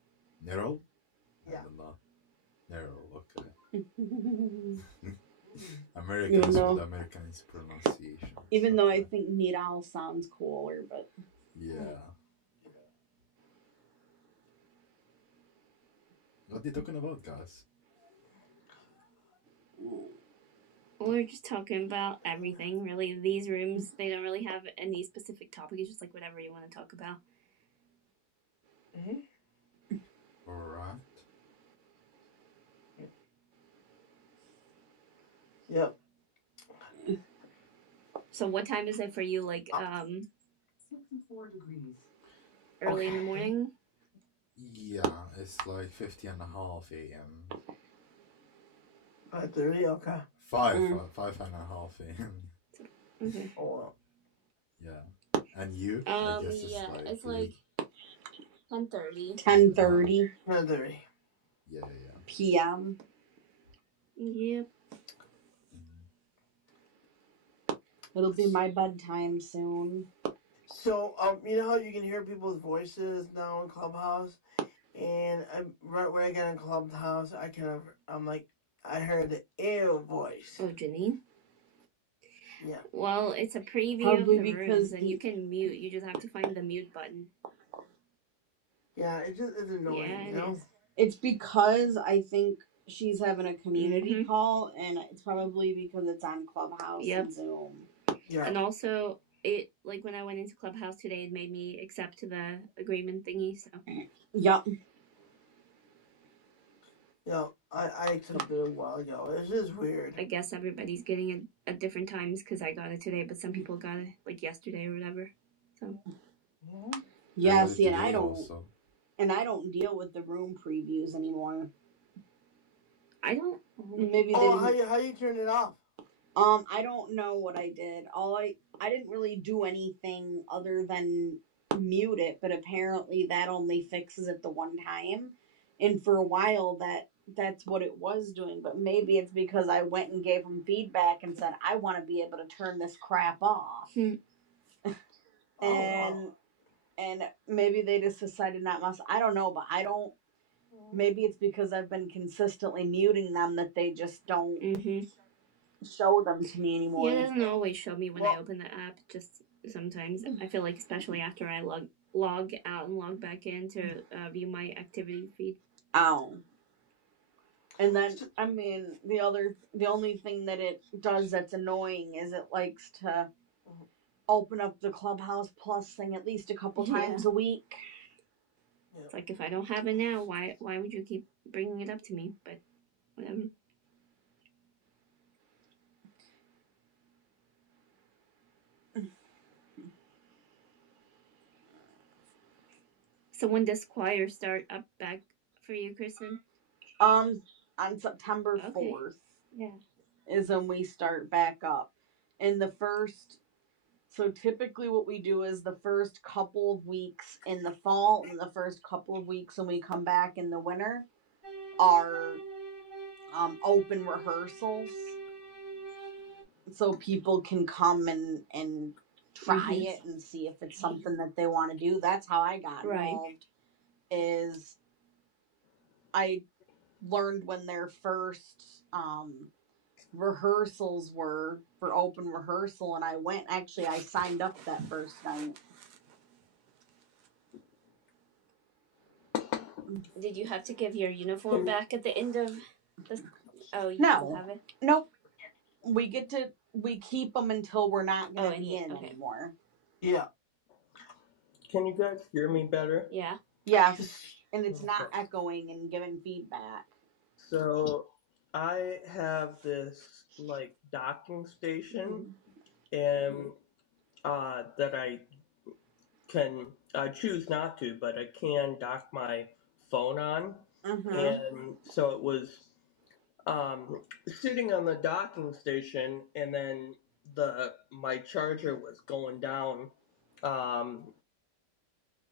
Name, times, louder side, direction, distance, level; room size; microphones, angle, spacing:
voice 1, 0.4-0.8 1.5-1.9 2.7-3.5 4.8-5.2 5.5-8.1 8.9-9.0 11.5-12.1 16.5-17.6 19.0-19.1 30.5-31.0 42.3-42.4 44.6-47.6 50.5-52.5 53.2-53.5 54.8-55.1 55.6-57.5 59.7-60.0 61.7-62.2 65.7-66.1 117.4-118.6, left 4 dB, 60° left, 1.0 m, -39 dB
voice 2, 3.7-4.8 6.3-6.8 7.8-7.9 8.5-11.0 19.8-20.1 29.9-30.0 36.9-37.2 47.5-47.6 50.7-51.0 58.0-58.4 59.5-60.3 62.3-63.0 68.1-70.0 84.0-85.2 91.0-92.5 92.9-97.9 103.9-104.1 104.3-104.8 113.5-113.6 117.4-118.4 119.2-121.7 124.0-124.7 126.4-128.5 128.8-131.4 131.7-135.3 135.8-137.0 137.4-143.9 144.8-145.0 145.6-146.3 147.0-150.1 150.9-154.6 155.8-157.2 160.2-160.4 163.8-163.9 165.9-166.4 167.8-170.8 171.0-173.3 174.3-178.1 188.9-189.1 197.0-197.4 197.8-199.1 200.3-201.8 202.4-203.1 204.1-211.0 211.8-212.4 213.3-214.9 216.8-218.9 219.4-223.3 224.1-224.6 226.1-226.4 227.0-228.4 228.9-229.5 230.1-235.5 239.9-240.0 244.0-244.4 244.8-245.0 245.8-249.5 253.7-254.0 254.5-256.8 262.3-262.4 270.8-271.4, right 7 dB, 55° right, 0.9 m, -30 dB
voice 3, 5.5-5.8 11.7-11.9 12.6-12.8 21.0-21.1 22.4-22.6 28.9-29.2 33.0-33.1 35.7-35.9 36.8-36.9 39.7-39.8 40.9-41.9 42.9-43.5 49.3-50.2 53.6-53.9 60.5-61.1 68.4-68.5 70.7-74.3 74.9-78.4 78.8-80.6 82.6-82.8 89.0-90.6 98.3-98.5 107.3-110.2 116.6-117.0 124.3-125.7 145.6-146.2 150.7-151.0 158.2-158.4 168.2-168.3 173.7-173.8 178.9-179.1 243.6-243.7 250.0-250.3 250.9-251.1 252.5-252.6 254.0-254.1, left 2 dB, 30° left, 1.2 m, -33 dB
voice 4, 21.0-25.1 25.5-27.2 38.3-40.2 42.8-43.7 52.8-52.9 53.2-53.6 56.1-57.5 58.7-59.4 64.2-64.6 64.9-65.0 80.6-81.2 82.3-82.7 82.9-87.3 89.9-90.6 93.7-94.3 97.0-97.3 98.4-99.2 99.4-103.8 110.2-115.3 115.8-116.0 123.2-124.1 144.0-144.2 154.6-155.1 157.0-159.2 159.6-161.9 162.1-165.5 176.8-177.2 179.1-181.2 181.5-182.6 183.2-183.5 193.4-195.2 195.6-196.4 198.6-199.0 199.5-199.8 219.4-219.8 222.8-223.2 233.8-236.0 240.2-242.7 243.1-243.2 243.5-244.0 244.3-244.6 248.4-249.1 253.1-253.4 262.0-262.2, right 9 dB, 70° right, 1.2 m, -35 dB
sound 1, 211.4-216.4, right 4 dB, 15° right, 1.2 m, -43 dB
voice 5, 239.3-239.9 241.5-241.8 251.7-253.1 254.7-255.1 257.4-258.1 258.5-262.3 262.9-263.5 264.2-265.2 266.3-269.5 269.9-270.6 271.0-272.6 273.5-276.9 277.3-279.9 280.4-281.2, left 10 dB, 85° left, 1.2 m, -33 dB
3.0 x 2.7 x 2.3 m
omnidirectional pair, 1.8 m